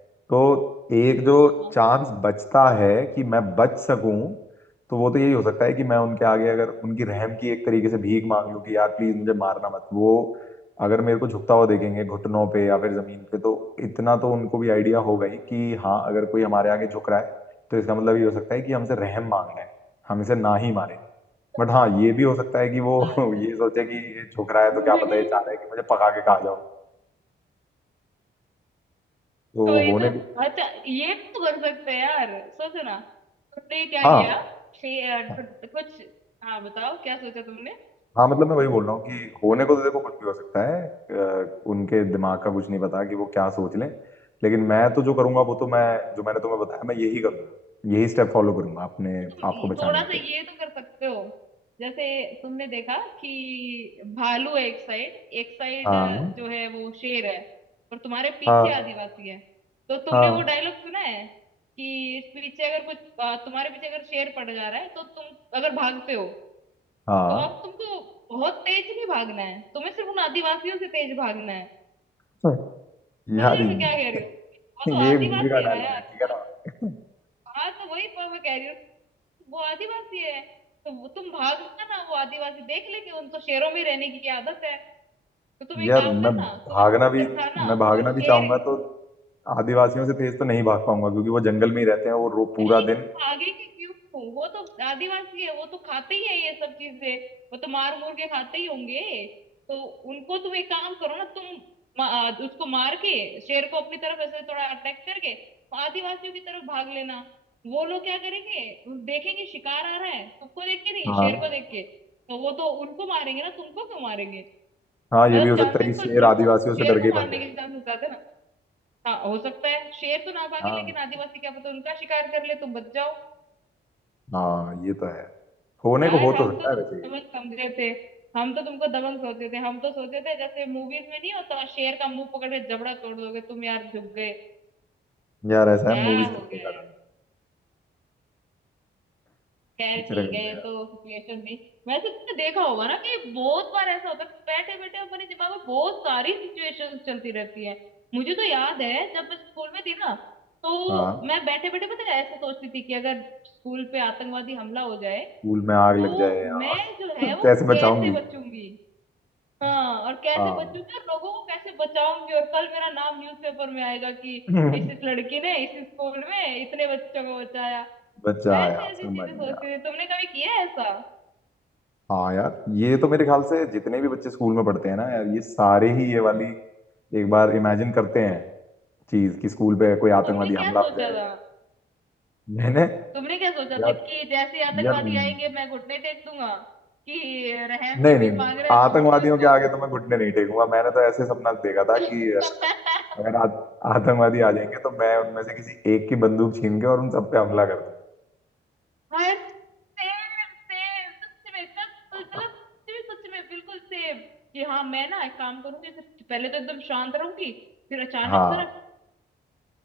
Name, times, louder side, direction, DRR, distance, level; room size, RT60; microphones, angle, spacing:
voice 1, 0.3-0.6 0.9-4.4 4.9-10.3 10.8-17.3 17.7-19.7 20.1-21.0 21.6-26.6 29.5-30.1 34.0-34.2 38.2-43.9 44.4-47.4 47.8-49.9 55.8-56.3 58.5-58.7 60.1-60.4 67.1-67.4 72.4-72.6 73.3-73.8 74.9-75.8 76.2-76.4 76.8-76.9 85.8-86.4 86.7-87.3 87.6-88.8 89.5-93.0 111.1-111.4 115.1-117.1 120.6-120.9 124.3-125.3 125.8-127.1 135.4-136.3 136.6-136.7 140.1-140.3 140.5-140.6 150.9-151.2 155.4-156.8 157.2-158.2 160.4-160.6 164.5-164.9 168.2-169.4 172.1-176.5 177.1-178.4 179.1-181.2 182.5-182.9 183.8-183.9 184.7-185.3 188.0-188.4 188.7-192.4 193.2-193.5 193.8-197.8 208.2-208.6, left 2 dB, 10° left, 8 dB, 1.3 m, -21 dB
voice 2, 24.7-25.3 29.7-33.0 33.5-34.4 34.7-35.5 35.7-36.1 36.4-37.8 39.5-39.6 49.4-51.3 51.8-57.4 57.9-59.4 59.9-61.3 61.8-66.3 67.3-68.0 68.3-71.7 73.3-74.3 74.8-76.3 77.5-78.7 79.5-80.4 80.8-84.8 85.7-86.8 87.2-88.5 92.6-92.8 93.1-97.2 97.5-99.3 99.7-101.6 102.0-105.4 105.7-107.3 107.6-110.3 110.6-111.8 112.3-114.4 115.3-116.3 116.8-118.2 119.0-123.2 126.0-126.7 127.0-128.0 128.3-134.4 135.9-136.9 139.8-141.6 141.9-147.8 148.1-150.2 150.6-153.2 153.6-155.3 156.0-158.8 159.6-164.4 164.7-167.9 168.5-171.0 180.2-181.4 183.1-186.6 187.1-189.6 191.9-192.1 192.4-193.0 199.1-199.4 200.0-201.1 201.4-202.5 202.9-204.2 204.5-205.9 206.3-207.5 207.9-208.7, right 4 dB, 40° right, 7 dB, 2.3 m, -28 dB
24.0 x 14.0 x 8.7 m, 0.85 s
wide cardioid pair, 165°, 19 cm